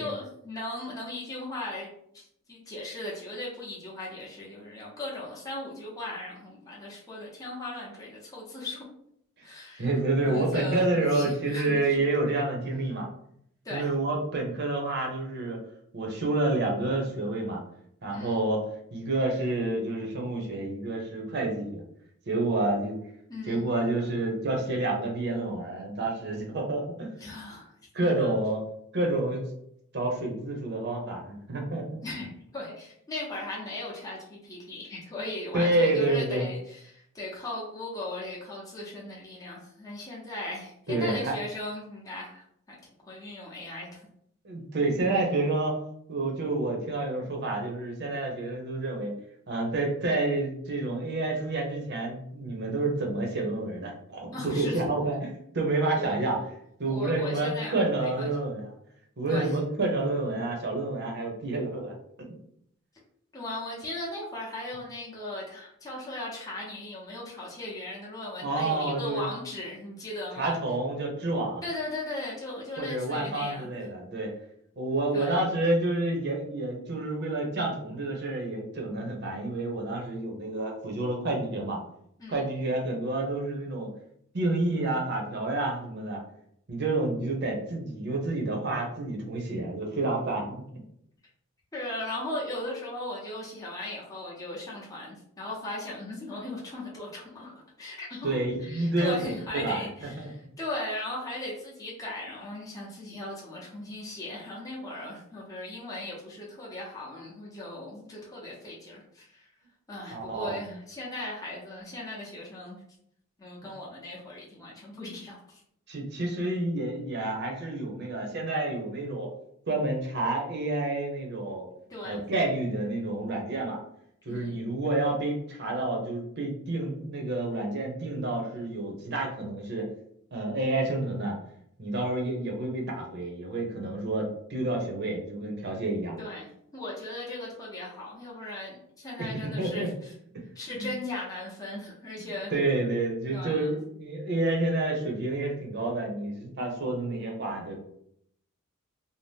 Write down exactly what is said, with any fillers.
能能一句话来解释的，绝对不一句话解释，就是要各种三五句话，然后把它说的天花乱坠的凑字数。对对对，我本科的时候其实也有这样的经历嘛，就是对，我本科的话，就是我修了两个学位嘛，然嗯后一个是就是生物学，一个是会计学，结果就结嗯，果就是要写两个毕业论文，当时就各种各种找水字数的方法。对，那会儿还没有 ChatGPT，所以完全对就是得对对，得靠 Google，得靠自身的力量。那现在现在对，的学还生应该还挺会运用 A I 的。对，现在学生，呃，就是我听到有种说法，就是现在的学生都认为，啊、在在这种 A I 出现之前，你们都是怎么写论文的？哦，就是是的，让我们都没法想象，就无我论什么我现在课程没法去。论文啊，无论对，什么课程论文啊、小论文啊，还有毕业论文，对啊，我记得那会儿还有那个教授要查你有没有剽窃别人的论文，他有一哦，个对，网址，你记得查吗？重叫知网。对对对对，就就或类似者是万于那样。方之类的。对，我我当对，时就是也也就是为了降重这个事儿也整得很烦，因为我当时有那个辅修了会计学嘛，会嗯计学很多都是那种定义呀、法条呀什么的，你这种你就得自己用自己的话自己重写，就非常烦。是，然后有的时候我就写完以后我就上传，然后发现嗯怎么有这么多种啊，然后对，一堆要对还得重复的。对，然后还得自己改，然后就想自己要怎么重新写，然后那会儿就是英文也不是特别好，然后就就特别费劲儿。哎，不过哦，现在的孩子，现在的学生，嗯，跟我们那会儿已经完全不一样。其其实也也还是有那个，现在有那种专门查 A I 那种呃对，概率的那种软件嘛，就是你嗯如果要被查到，就是被定那个软件定到是有极大可能是呃 A I 生成的，你到时候也也会被打回，也会可能说丢掉学位，就跟剽窃一样。对，我觉得这个特别好，要不然现在真的是是真假难分，而且，对对，就就 嗯，A I 现在水平也挺高的，你是他说的那些话，对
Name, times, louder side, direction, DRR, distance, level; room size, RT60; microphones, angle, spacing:
voice 1, 0.0-8.8 9.4-9.9 10.2-10.9 11.1-12.1 13.6-13.9 18.1-18.4 23.3-23.7 27.2-27.7 28.0-28.3 32.0-42.4 43.1-43.9 54.3-54.8 55.9-56.0 56.8-58.3 59.3-59.5 63.3-70.6 71.6-73.7 75.1-75.4 82.2-82.4 91.7-99.9 100.2-109.4 109.9-112.8 113.4-115.6 121.9-122.2 124.3-124.6 136.2-139.8 140.6-142.5 143.3-143.7, left 1 dB, 15° left, -5 dB, 0.6 m, -38 dB
voice 2, 9.8-13.1 13.7-15.6 15.9-17.6 18.0-18.7 18.9-21.8 22.3-23.0 23.5-27.1 27.9-28.6 28.9-29.4 29.9-32.0 35.5-36.5 40.9-41.4 44.4-45.8 46.1-49.1 49.5-56.4 56.8-58.7 59.2-61.9 62.2-62.3 68.4-69.3 70.4-71.6 72.8-74.3 74.8-81.8 82.3-83.9 84.3-86.2 86.7-90.4 98.2-99.1 99.6-100.3 110.1-110.6 115.9-119.3 119.7-121.7 122.0-123.8 124.3-129.9 130.3-131.4 131.8-136.2 139.2-139.9 140.8-140.9 142.2-147.8, right 2 dB, 50° right, 0 dB, 0.7 m, -29 dB
2.7 x 2.1 x 3.4 m, 0.71 s
head